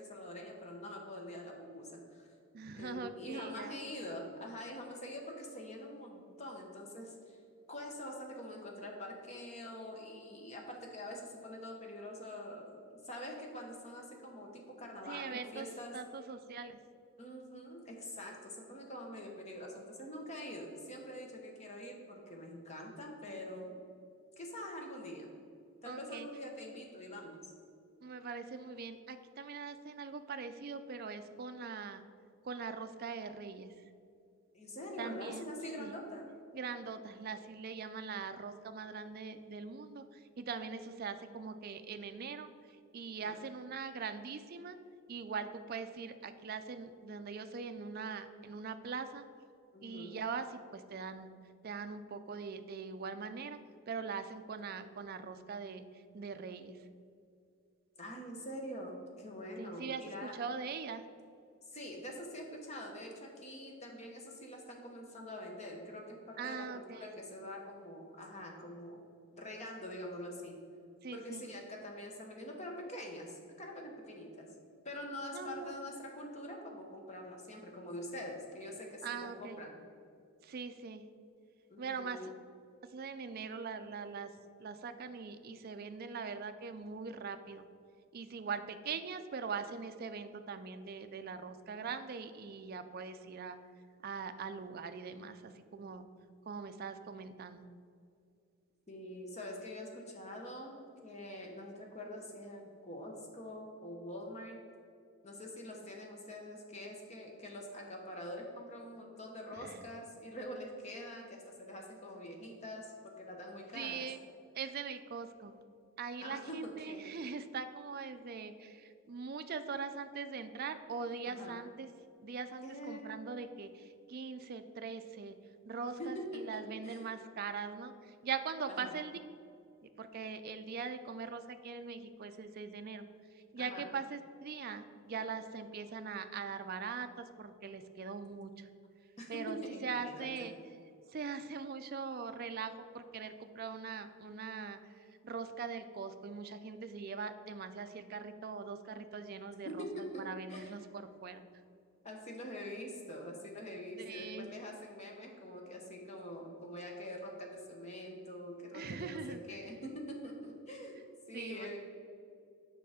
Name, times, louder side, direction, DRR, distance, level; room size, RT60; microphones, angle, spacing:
voice 1, 0.0-2.3 2.7-7.4 7.7-16.0 17.2-23.8 24.4-25.3 25.8-27.5 34.5-36.3 43.2-43.4 49.7-50.1 58.0-60.3 61.7-69.0 69.3-70.6 71.1-74.5 74.8-79.8 81.7-82.3 98.9-104.6 105.2-114.0 116.2-117.0 121.3-121.6 122.6-123.2 126.0-127.1 128.7-129.0 133.6-133.9 139.2-140.5 149.6-150.8 152.0-161.0 161.3-161.8, left 1 dB, 30° left, 1 dB, 1.1 m, -45 dB
voice 2, 2.5-3.7 15.1-15.7 15.9-16.8 25.9-26.3 28.0-32.0 32.5-33.7 35.0-35.5 35.8-35.9 36.5-40.0 40.4-42.5 42.9-44.8 45.1-49.2 49.8-50.5 50.7-51.3 51.6-53.6 53.9-55.8 56.1-56.7 59.6-61.0 66.4-67.0 71.0-71.4 75.3-75.7 79.0-79.6 80.5-81.0 81.8-82.2 82.9-84.3 84.6-87.6 88.1-93.6 94.0-96.0 96.5-97.7 109.7-109.8 113.7-114.2 114.6-115.6 116.0-118.8 119.1-121.9 122.2-123.7 124.1-125.3 125.7-127.9 128.2-129.1 130.0-133.0 133.5-138.5 139.3-140.5 141.1-144.8 145.2-149.7 150.2-150.8 151.2-151.4 154.0-154.5 158.7-159.4 161.3-161.8, right 5 dB, 45° right, 9 dB, 0.4 m, -42 dB
6.8 x 5.5 x 4.9 m, 2.4 s
head